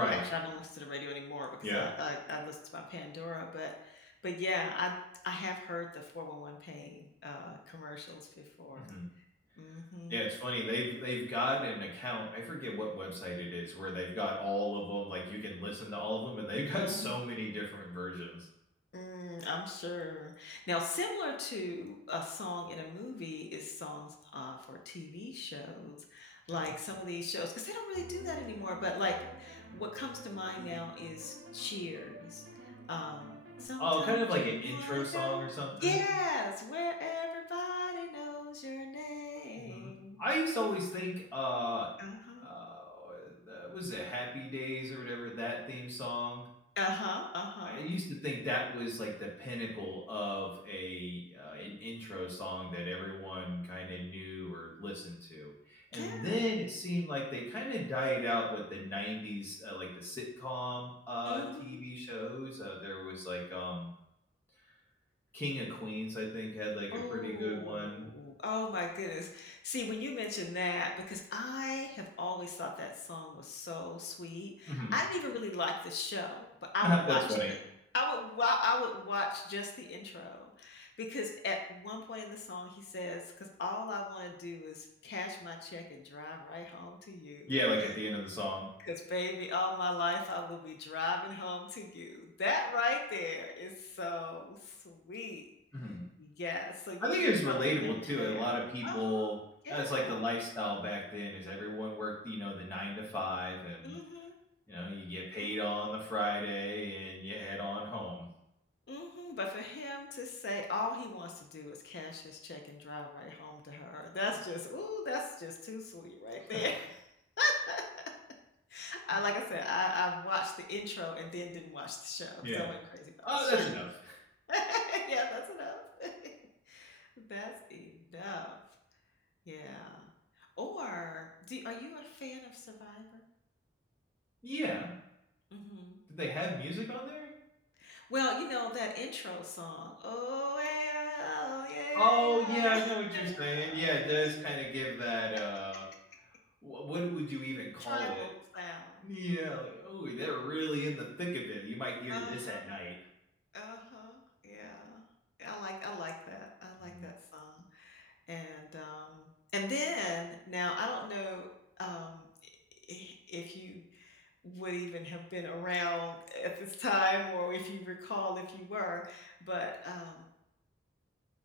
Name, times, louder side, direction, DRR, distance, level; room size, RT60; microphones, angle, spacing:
voice 1, 0.0-4.9 5.2-8.9 9.6-10.2 16.8-17.1 18.9-35.5 35.8-40.2 42.0-42.5 46.8-47.8 55.9-56.4 61.3-61.8 66.9-76.5 76.7-77.2 77.5-77.6 77.9-87.5 88.8-95.4 96.2-98.4 98.8-99.3 99.6-100.2 103.8-104.4 105.3-105.5 108.9-117.0 117.4-118.0 118.7-123.0 123.4-123.6 124.5-126.3 126.7-128.5 129.5-130.1 130.6-133.2 135.5-136.0 137.8-142.8 143.1-144.3 147.8-149.0 152.1-152.7 153.5-155.0 155.4-161.5 161.8-162.3 162.9-170.3, left 3 dB, 65° left, 3 dB, 0.4 m, -38 dB
voice 2, 8.8-9.1 10.1-18.5 26.5-26.6 33.8-36.0 39.6-41.9 42.4-46.5 47.6-63.9 65.3-68.1 74.7-74.9 76.8-77.5 87.5-88.7 95.7-96.0 97.0-99.4 99.7-103.9 104.7-108.3 116.5-116.6 122.4-122.7 123.2-124.2 134.4-134.9 136.1-137.3 141.9-145.8 146.6-148.3 149.0-152.9 156.8-157.0, left 1 dB, 10° left, -5 dB, 0.9 m, -35 dB
sound 1, 27.9-33.7, right 2 dB, 75° right, 0.8 m, -50 dB
4.7 x 2.4 x 4.0 m, 0.81 s
head